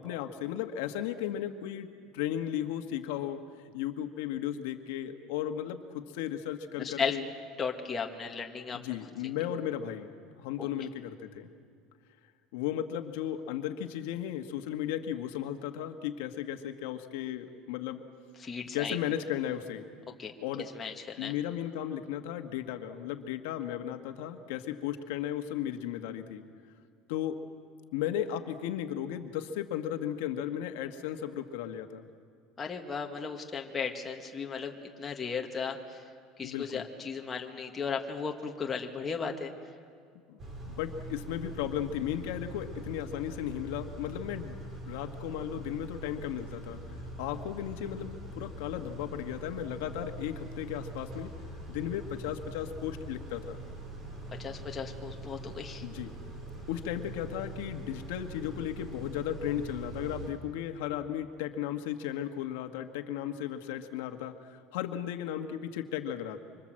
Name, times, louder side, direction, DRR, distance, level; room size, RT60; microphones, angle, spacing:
voice 1, 0.0-1.9 2.1-3.4 3.7-7.2 8.7-10.1 10.4-11.5 12.5-18.0 18.7-19.9 20.4-20.7 21.2-26.4 27.1-27.4 27.9-32.0 36.4-36.8 40.3-40.4 40.7-44.6 44.9-46.8 47.2-51.3 51.7-53.6 55.8-56.1 56.7-66.4, left 10 dB, 85° left, 6 dB, 1.6 m, -35 dB
voice 2, 6.8-7.2 7.6-8.8 10.6-10.7 18.4-19.0 20.2-20.3 20.7-21.3 32.6-36.0 36.4-39.5 54.4-55.9, left 5 dB, 20° left, 2 dB, 1.8 m, -35 dB
Car / Idling / Accelerating revving vroom, 40.4-60.3, right 1 dB, 30° right, 4.6 m, -43 dB
25.5 x 25.5 x 7.7 m, 2.2 s
cardioid pair, 155°, 0 cm